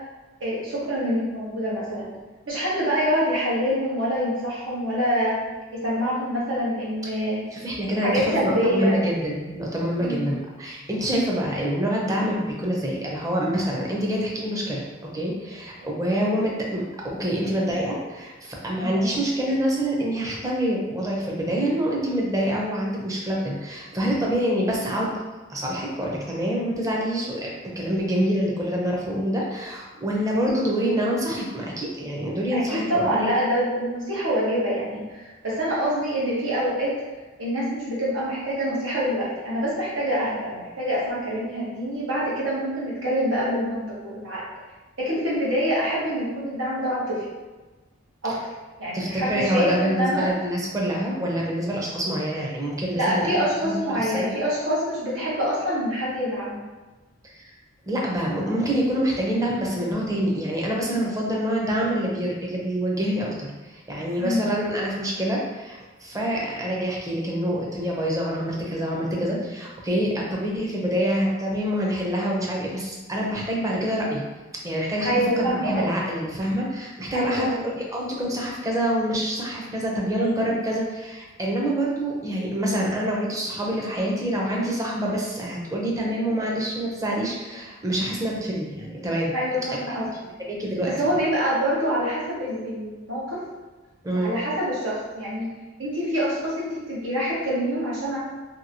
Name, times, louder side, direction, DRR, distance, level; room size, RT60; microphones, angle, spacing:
voice 1, 0.4-2.1 2.5-5.4 5.7-7.4 8.0-9.0 10.0-10.2 18.8-19.0 32.5-36.9 37.4-44.4 45.0-47.2 48.2-48.4 48.8-50.3 52.9-56.6 64.2-64.4 75.0-75.9 77.1-77.6 89.3-90.1 90.8-93.4 94.1-98.2, equal, 90° right, -7 dB, 1.1 m, -26 dB
voice 2, 7.5-16.8 17.1-25.1 25.5-33.3 48.9-53.4 53.6-54.4 57.2-57.4 57.8-74.2 74.6-89.3 89.7-89.9 90.5-90.9 94.0-94.3, equal, 20° right, -3 dB, 0.6 m, -26 dB
2.8 x 2.7 x 2.7 m, 1.2 s
head